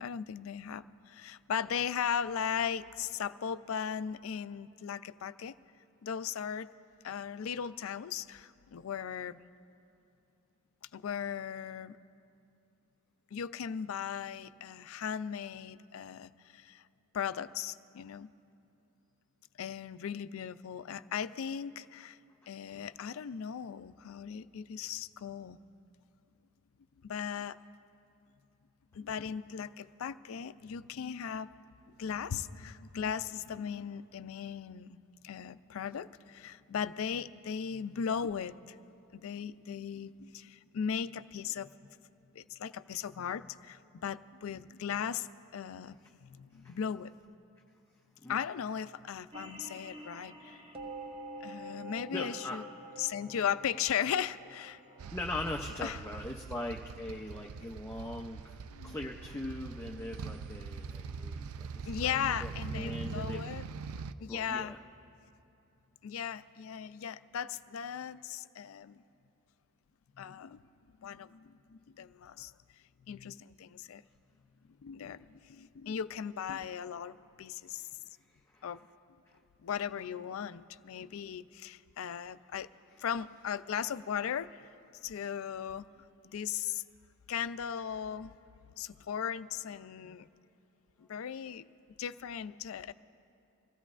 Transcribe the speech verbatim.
I don't think they have. But they have like Zapopan and Tlaquepaque. Those are uh, little towns where where you can buy uh, handmade uh, products, you know, and really beautiful. I, I think uh, I don't know how it, it is called, but but in Tlaquepaque you can have glass. Glass is the main the main uh, product, but they they blow it. They they make a piece of, it's like a piece of art, but with glass. Uh, blow it. I don't know if, if I'm saying it right. Uh, maybe No, I should uh, send you a picture. no, no, I know what you're talking about. It's like a like a long clear tube, and there's like a, a like a sponge Yeah, or a and they hinge, and blow they it. blow. Yeah, Yeah, yeah, yeah, yeah. That's that's um, uh, one of the most interesting things there. there. And you can buy a lot of pieces of whatever you want. Maybe uh, I, from a glass of water to this candle supports and very different uh,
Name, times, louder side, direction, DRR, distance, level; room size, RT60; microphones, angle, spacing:
voice 1, 0.0-5.5 6.0-6.7 7.0-9.4 10.9-12.0 13.3-16.8 17.1-18.3 19.6-22.2 22.5-25.6 27.0-27.6 28.9-31.5 32.0-35.0 35.2-38.8 39.1-41.7 42.3-45.3 45.5-46.0 46.2-47.1 48.3-50.6 51.4-52.6 53.0-54.8 55.8-56.0 58.7-59.0 60.7-60.8 61.7-63.6 64.2-64.7 66.0-69.0 70.2-70.6 71.0-72.5 73.1-74.0 74.8-77.9 78.6-78.8 79.6-82.7 83.0-84.7 85.0-85.9 86.2-86.8 87.3-88.4 88.8-90.3 91.0-91.6 92.0-92.9, left 8 dB, 70° left, 15 dB, 0.4 m, -37 dB
sound 1, 49.3-56.2, right 2 dB, 25° right, 1.1 m, -48 dB
voice 2, 52.1-52.6 55.1-63.4 64.2-64.8 78.5-78.7, left 1 dB, 10° left, 0 dB, 0.5 m, -41 dB
sound 2, 55.0-64.1, right 5 dB, 85° right, 0.4 m, -42 dB
26.0 x 15.5 x 2.4 m, 2.7 s
head